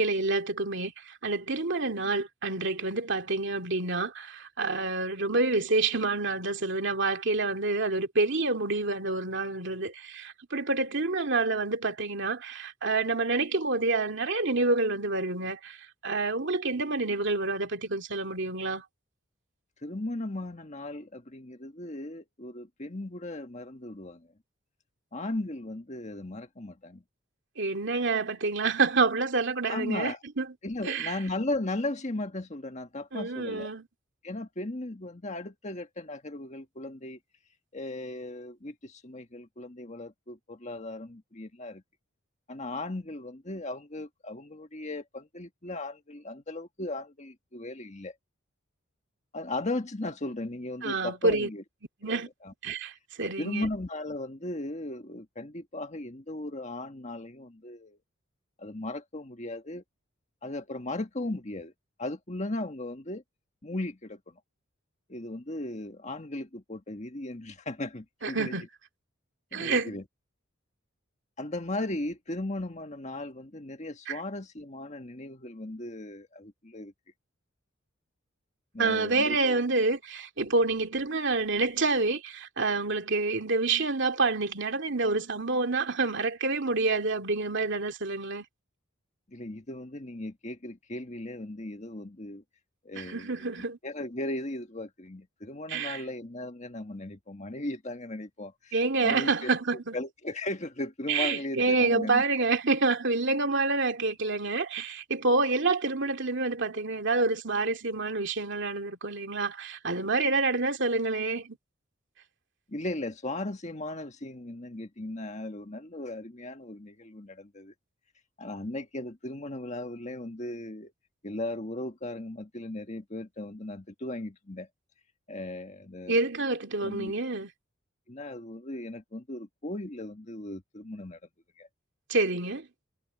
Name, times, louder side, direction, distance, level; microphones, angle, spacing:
voice 1, 0.0-15.8 16.0-18.8 27.6-30.5 30.9-31.1 33.1-33.8 50.8-51.5 52.0-52.3 52.6-52.9 53.2-53.7 68.2-68.7 69.5-70.0 74.1-74.2 78.8-88.4 92.9-93.8 95.7-96.0 98.7-99.9 101.1-111.6 126.1-127.5 132.1-132.7, right 3 dB, 60° right, 2.7 m, -28 dB
voice 2, 19.8-24.3 25.1-27.0 29.7-30.2 30.6-33.7 34.2-37.2 37.7-41.8 42.5-48.1 49.3-51.6 52.0-52.5 53.4-58.0 58.6-59.8 60.4-61.7 62.0-63.2 63.6-64.4 65.1-68.5 69.5-70.0 71.4-76.9 78.7-79.6 89.3-92.4 92.8-93.5 93.8-98.7 99.0-99.5 99.9-102.2 112.7-117.7 118.4-120.9 121.2-124.7 125.3-126.2 126.8-127.1 128.1-131.2 131.6-131.7, left 2 dB, 35° left, 1.7 m, -37 dB
head